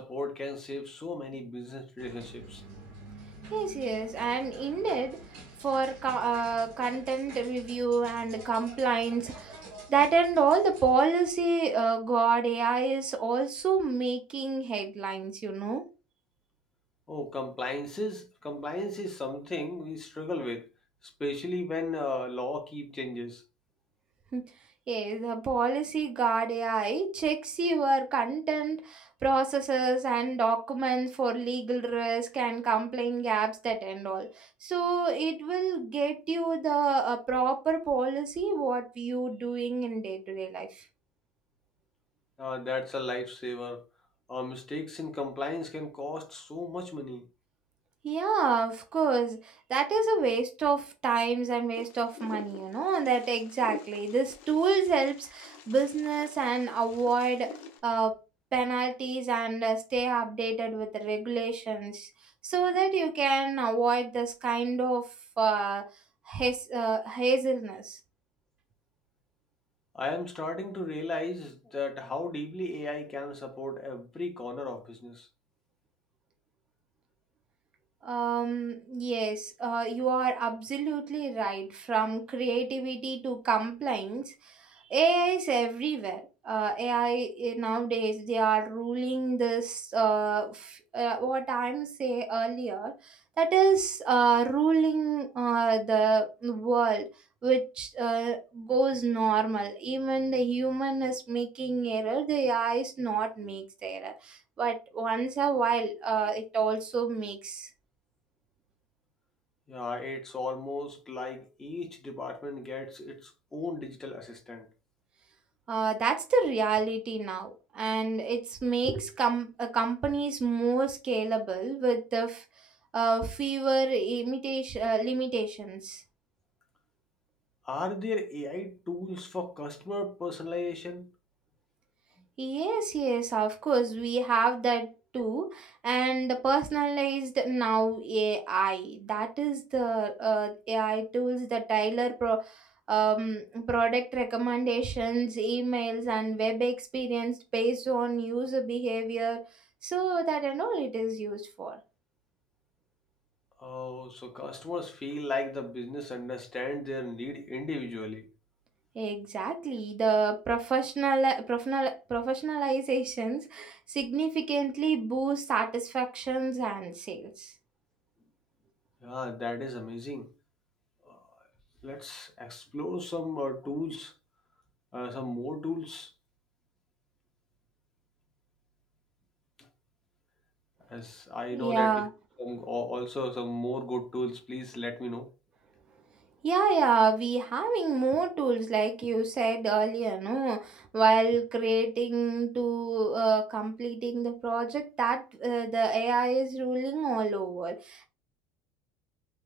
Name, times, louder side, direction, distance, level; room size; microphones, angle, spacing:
voice 1, 0.0-2.6 17.1-20.7 21.0-23.4 42.4-43.8 44.3-47.3 69.9-75.3 109.7-114.7 127.6-131.1 153.6-158.3 169.0-170.3 171.0-171.2 171.8-174.1 174.9-176.1 180.9-181.9 182.4-185.3, left 2 dB, 15° left, 0.7 m, -35 dB
sound 1, 2.0-11.0, right 2 dB, 70° right, 1.8 m, -48 dB
voice 2, 3.5-5.2 5.6-9.6 9.9-15.8 24.3-24.4 24.9-40.8 48.0-57.5 57.8-58.2 58.5-62.1 62.4-65.1 65.4-65.9 66.3-68.0 78.0-84.5 84.9-97.1 97.4-107.7 115.7-122.4 122.9-126.0 132.4-134.9 135.1-142.6 142.9-149.4 149.8-151.8 159.0-167.5 181.5-182.1 186.4-198.0, right 4 dB, 25° right, 0.5 m, -28 dB
Wind, 51.7-57.8, left 5 dB, 65° left, 0.5 m, -45 dB
3.3 x 2.8 x 2.4 m
cardioid pair, 145°, 4 cm